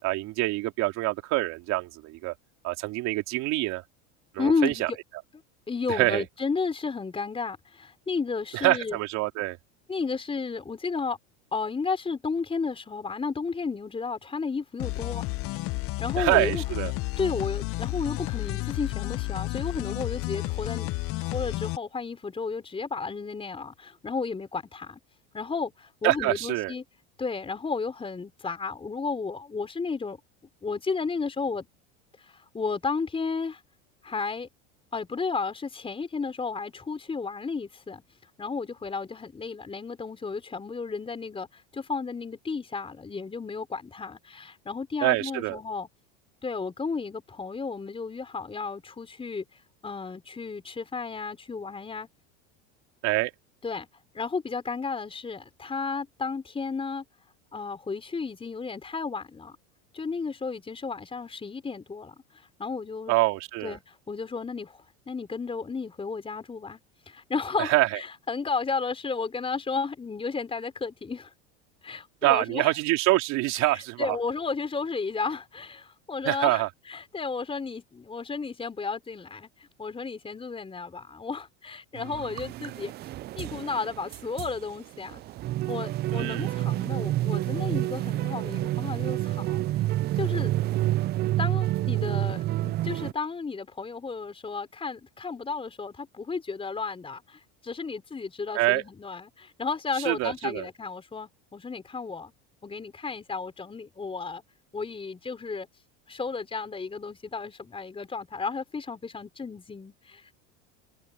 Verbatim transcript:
啊，迎接一个比较重要的客人这样子的一个啊曾经的一个经历呢？能不能分嗯，享一下？有有的，对，真的是很尴尬。那个是怎么说？对，那个是我记得，哦，应该是冬天的时候吧。那冬天你就知道穿的衣服又多，然后我又不，嗨是的，对，我又然后我又不可能一次性全部洗完，所以我很多时候我就直接脱在脱了之后换衣服之后，我就直接把它扔在那了，然后我也没管它。然后我有很多东是，西，对，然后我又很杂。如果我我是那种，我记得那个时候我我当天还，哦，不对哦，是前一天的时候我还出去玩了一次，然后我就回来我就很累了，连个东西我就全部就扔在那个就放在那个地下了，也就没有管它。然后第二哎，天是的，的时候，对，我跟我一个朋友，我们就约好要出去，嗯，去吃饭呀，去玩呀。哎，对，然后比较尴尬的是，他当天呢，呃，回去已经有点太晚了，就那个时候已经是晚上十一点多了。然后我就，哦，对，是，我就说：“那你回那你跟着我，那你回我家住吧。”然后哎，很搞笑的是，我跟他说：“你就先待在客厅。”我那你说，要进去收拾一下是对，吧？我说我去收拾一下。我说，对，我说你，我说你先不要进来，我说你先住在那儿吧。我，然后我就自己一股脑的把所有的东西啊，我我能嗯，藏的，我我真的一个很好的一个方法就是藏，就是当你的就是当你的朋友或者说看看不到的时候，他不会觉得乱的，只是你自己知道其实哎，很乱。然后虽然说是我当时的是的，还给他看，我说我说你看我，我给你看一下，我整理我我以就是收了这样的一个东西到底是什么样一个状态，然后他非常非常震惊。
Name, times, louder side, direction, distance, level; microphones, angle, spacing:
voice 1, 0.0-2.3 2.6-3.8 4.3-4.9 5.9-6.2 8.5-9.6 16.2-16.9 26.0-26.7 45.0-45.6 53.0-53.3 63.1-63.8 67.6-68.0 72.2-74.2 76.3-76.7 86.1-86.5 98.5-98.8 100.1-100.7, right 19 dB, 55° right, 3.5 m, -25 dB
voice 2, 4.4-5.0 5.7-9.0 9.9-11.2 11.5-15.6 16.0-16.6 17.2-20.9 21.2-25.0 25.3-26.8 27.2-30.2 30.6-31.7 32.2-33.6 34.0-34.5 34.9-38.0 38.4-45.9 46.4-52.1 53.6-53.9 54.1-57.0 57.5-59.6 59.9-63.2 63.6-66.8 67.1-71.3 71.8-72.7 73.6-82.9 83.4-85.2 85.7-90.5 91.4-102.3 102.6-104.4 104.7-105.7 106.1-110.3, left 4 dB, 15° left, 5.2 m, -33 dB
sound 1, 14.8-21.8, left 21 dB, 45° left, 0.6 m, -31 dB
sound 2, 82.0-93.1, right 15 dB, 30° right, 0.4 m, -29 dB
supercardioid pair, 115°, 32 cm